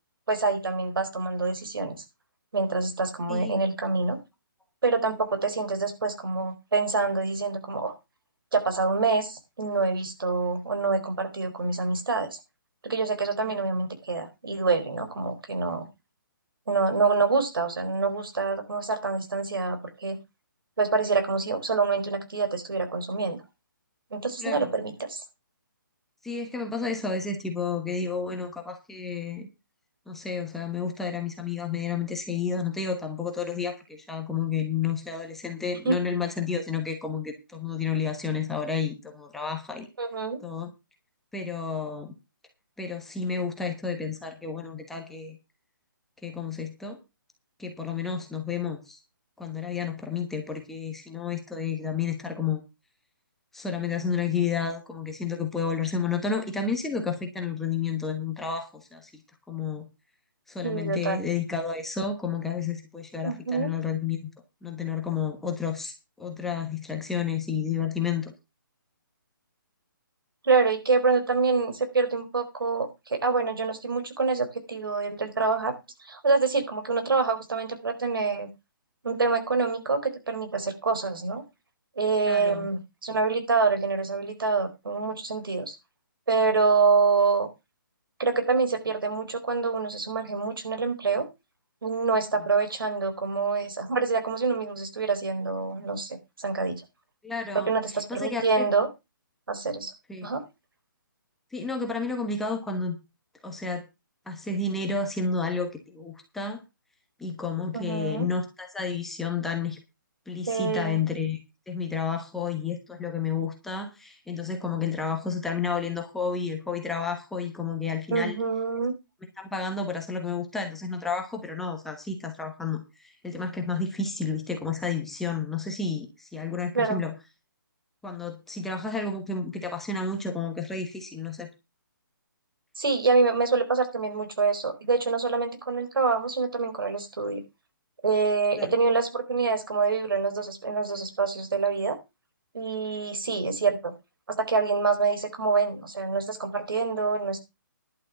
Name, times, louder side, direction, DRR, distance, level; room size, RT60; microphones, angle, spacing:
voice 1, 0.3-2.0 2.5-4.2 4.8-7.9 8.5-12.3 12.8-15.9 16.7-20.2 20.8-23.4 24.1-25.2 35.8-35.9 40.0-40.4 60.6-61.2 63.2-63.7 70.4-78.5 79.0-81.4 82.0-85.8 86.3-87.5 88.2-91.2 91.8-96.8 97.5-98.9 99.5-99.9 100.2-100.4 107.7-108.3 110.5-111.0 118.1-118.9 126.7-127.0 132.8-137.4 138.0-142.0 142.5-143.9 144.3-147.4, right 4 dB, 85° right, 8 dB, 4.3 m, -26 dB
voice 2, 3.3-3.6 13.5-13.6 24.4-24.7 26.2-29.5 30.1-39.9 40.4-40.7 41.3-42.2 42.8-45.4 46.2-47.0 47.6-49.0 49.4-52.6 53.5-59.1 59.5-59.9 60.5-64.3 64.6-68.3 82.2-82.7 97.2-97.7 98.1-98.7 100.1-100.3 101.5-103.0 103.4-103.8 104.3-106.6 107.2-109.8 110.3-111.4 111.7-118.4 119.4-127.1 128.0-131.5 138.6-138.7, left 5 dB, ahead, 3 dB, 1.1 m, -31 dB
11.5 x 6.4 x 7.4 m, 0.26 s
hypercardioid pair, 175°, 11 cm